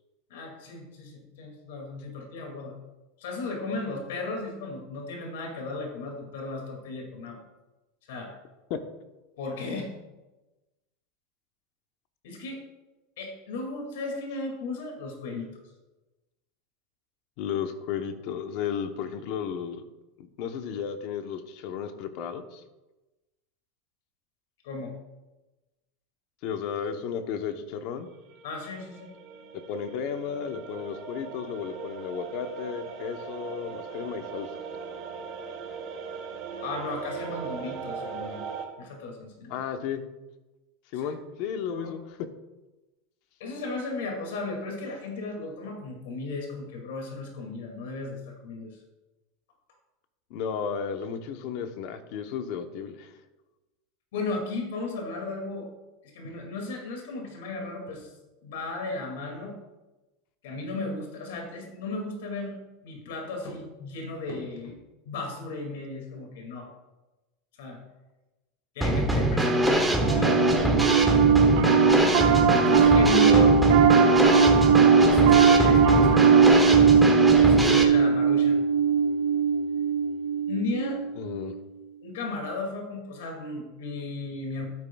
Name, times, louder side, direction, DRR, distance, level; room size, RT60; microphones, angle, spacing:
voice 1, 0.3-2.8 3.2-7.4 8.1-8.3 9.4-9.9 12.2-12.6 13.2-15.6 24.6-24.9 28.4-29.1 36.6-38.4 38.8-39.5 41.0-41.2 41.7-41.9 43.4-48.8 54.1-55.7 56.0-58.1 58.4-59.6 60.4-62.6 62.8-64.8 65.1-66.7 67.6-67.8 68.7-70.8 72.7-73.6 74.9-76.9 77.4-78.6 80.5-81.0 82.0-84.7, left 3 dB, 80° left, 2 dB, 2.2 m, -35 dB
voice 2, 17.4-19.8 20.2-22.6 26.4-28.1 29.7-34.5 39.5-40.0 40.9-42.0 50.3-53.1 73.2-73.7 81.2-81.6, left 7 dB, 50° left, 8 dB, 0.9 m, -33 dB
sound 1, 28.3-38.7, right 6 dB, 45° right, 1.5 m, -39 dB
Drum kit / Snare drum, 68.8-77.8, right 1 dB, 5° right, 1.1 m, -23 dB
Piano, 70.0-81.5, right 6 dB, 75° right, 1.5 m, -20 dB
12.0 x 9.2 x 2.3 m, 1.1 s
supercardioid pair, 155°, 0 cm